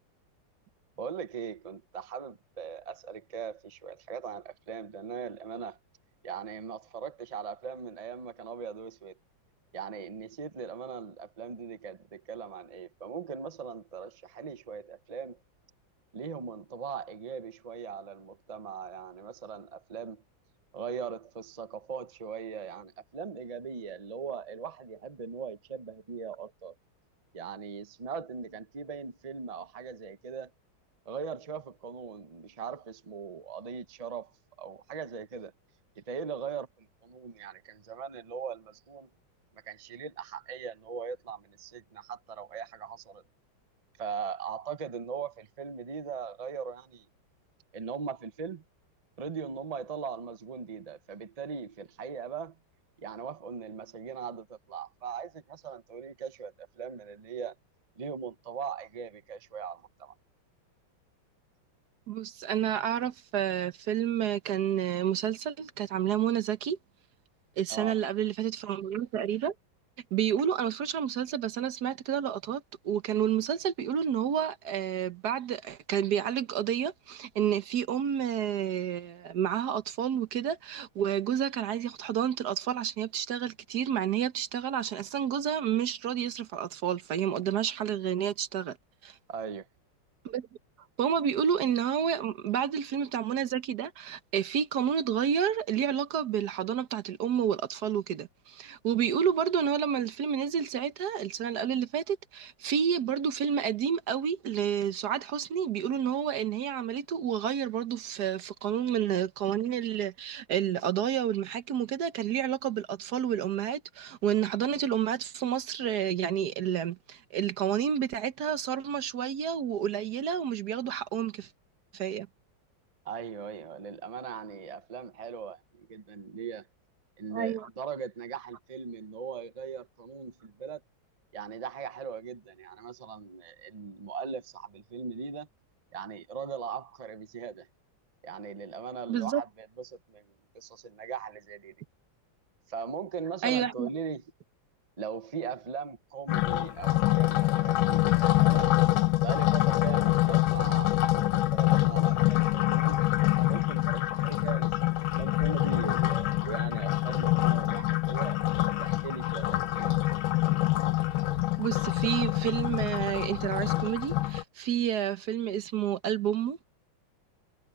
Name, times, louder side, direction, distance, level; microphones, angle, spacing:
voice 1, 1.0-5.8 6.2-9.2 9.7-15.4 16.1-20.2 20.7-26.7 27.3-30.5 31.1-34.3 34.6-35.5 36.0-39.1 39.6-43.2 44.0-47.1 47.7-48.6 49.2-52.6 53.0-57.5 58.0-60.1 67.7-68.0 89.3-89.7 123.0-126.7 127.2-130.8 131.3-135.5 135.9-137.7 138.2-141.7 142.7-144.2 145.0-148.8 149.2-153.0 153.4-154.9 155.1-158.4 158.8-160.0, right 6 dB, 80° right, 0.3 m, -39 dB
voice 2, 62.1-66.8 67.6-69.5 70.1-88.8 89.0-89.1 90.2-90.5 91.0-121.5 121.9-122.3 127.3-127.7 139.1-139.4 143.4-143.9 161.6-166.6, right 9 dB, 60° right, 1.4 m, -30 dB
sound 1, 146.3-164.4, left 16 dB, 85° left, 1.6 m, -26 dB
omnidirectional pair, 2.1 m